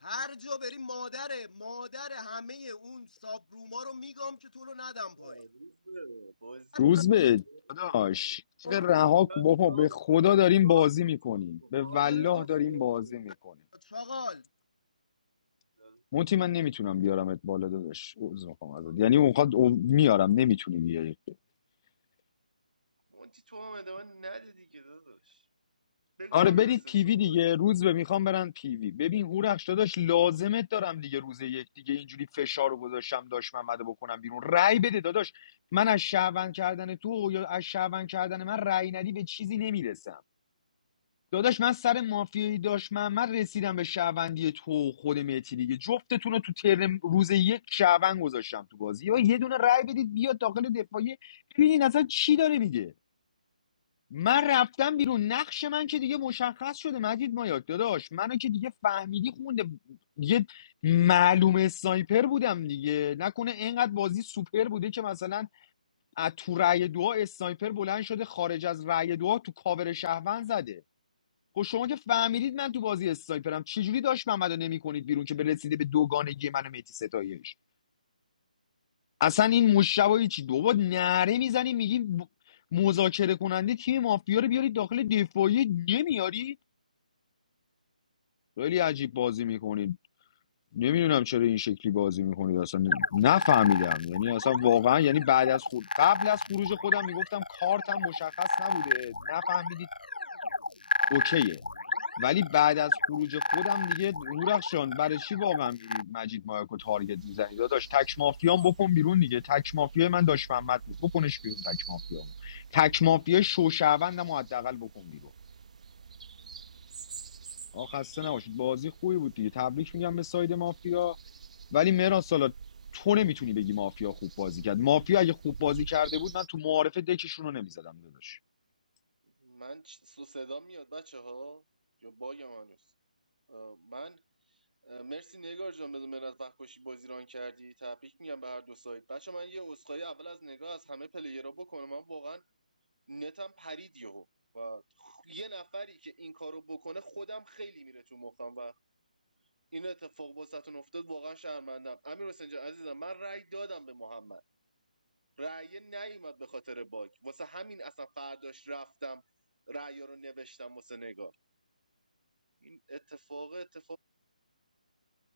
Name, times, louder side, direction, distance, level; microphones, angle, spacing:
voice 1, 0.0-5.5 6.7-6.8 8.6-8.9 12.0-12.5 13.7-14.5, left 3 dB, 70° left, 1.7 m, -39 dB
voice 2, 5.2-6.9 7.5-8.0 9.2-10.0 10.6-13.3 15.8-16.0 18.9-19.1 23.1-25.4 26.2-27.4 127.7-127.8 129.4-131.6 132.0-132.8 133.5-134.2 134.8-142.4 143.1-144.3 144.5-148.7 149.7-154.4 155.4-159.2 159.7-161.3 162.6-164.0, right 2 dB, 80° right, 1.8 m, -42 dB
voice 3, 6.8-7.4 7.7-8.4 8.7-13.3 16.1-21.1 26.3-35.3 35.7-40.2 41.3-52.9 54.1-59.8 60.2-65.5 66.2-70.8 71.6-77.5 79.2-82.3 82.7-86.6 88.6-90.0 90.7-99.9 101.1-101.6 102.2-115.2 117.7-121.2 121.7-122.5 122.9-128.4, left 11 dB, 30° left, 0.5 m, -27 dB
sound 1, 92.9-106.0, left 2 dB, 85° left, 0.5 m, -32 dB
sound 2, 106.8-126.5, right 6 dB, 55° right, 1.2 m, -45 dB
figure-of-eight pair, 145°, 5 cm